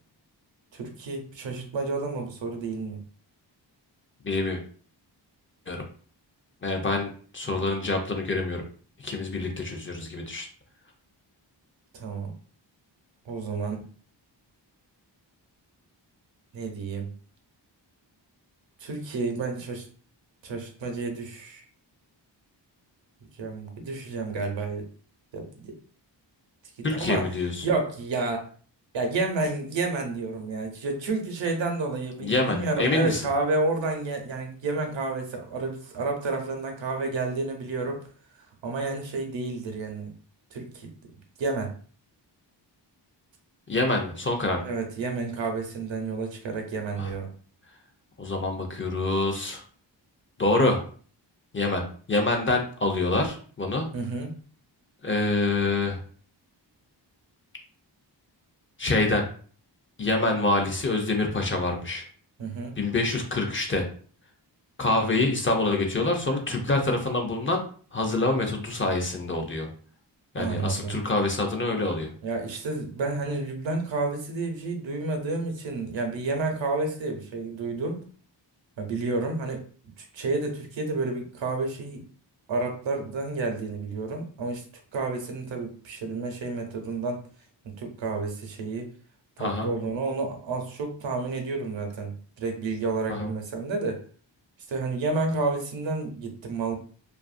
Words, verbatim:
Türkiye şaşırtmacalı mı bu soru değil mi? Bilemiyorum. Yani ben soruların cevaplarını göremiyorum. İkimiz birlikte çözüyoruz gibi düşün. Tamam. O zaman ne diyeyim? Türkiye'yi ben şaş şaşırtmacaya düşeceğim. Düşeceğim galiba. Ya- Türkiye mi Ama diyorsun? yok ya. Ya Yemen, Yemen diyorum ya. Ya Çünkü şeyden dolayı bil- Yemen. bilmiyorum. Emin Evet, misin? kahve oradan gel yani Yemen kahvesi Arap, Arap taraflarından kahve geldiğini biliyorum. Ama yani şey değildir yani. Türkiye, Yemen. Yemen. Son karar. Evet, Yemen kahvesinden yola çıkarak Yemen Ah, diyorum. o zaman bakıyoruz. Doğru. Yemen. Yemen'den alıyorlar bunu. Hı hı. Ee, şeyden. Yemen valisi Özdemir Paşa varmış. Hı hı. bin beş yüz kırk üçte kahveyi İstanbul'a getiriyorlar. Sonra Türkler tarafından bulunan hazırlama metodu sayesinde oluyor. Yani asıl Türk Anladım. kahvesi adını öyle alıyor. Ya işte ben hani Lübnan kahvesi diye bir şey duymadığım için yani bir Yemen kahvesi diye bir şey duydum. Ya biliyorum hani şeye de Türkiye'de böyle bir kahve şeyi Araplardan geldiğini biliyorum. Ama işte Türk kahvesinin tabii pişirilme şey metodundan yani Türk kahvesi şeyi farklı Aha, olduğunu onu az çok tahmin ediyordum zaten. Direkt bilgi olarak aha. bilmesem de de. İşte hani Yemen kahvesinden gittim mal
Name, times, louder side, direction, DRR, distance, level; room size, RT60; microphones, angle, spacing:
voice 1, 0.7-3.0 11.9-12.3 13.3-13.8 16.5-17.1 18.8-19.9 20.4-21.7 23.4-24.9 25.3-25.7 26.9-27.3 27.6-28.5 28.9-38.0 38.6-40.1 40.5-40.9 41.4-41.7 44.6-47.3 53.9-54.3 62.4-62.7 70.4-71.0 72.2-78.0 78.8-79.6 80.0-82.0 82.5-84.6 84.9-87.3 87.6-88.9 89.4-94.0 94.7-96.7, right 3 dB, 90° right, 3 dB, 0.7 m, -30 dB
voice 2, 4.2-4.6 5.7-5.8 6.6-8.6 9.0-10.5 26.8-27.7 32.2-33.3 43.7-44.6 47.0-47.1 48.2-49.6 50.4-50.8 51.5-51.8 52.1-53.9 55.0-56.0 58.8-59.3 60.0-62.0 62.8-63.9 64.8-67.6 67.9-69.7 70.3-72.1 89.4-89.7 93.1-93.3, left 2 dB, 30° left, 2 dB, 0.4 m, -26 dB
2.7 x 2.4 x 2.4 m, 0.43 s
wide cardioid pair, 130°, 44 cm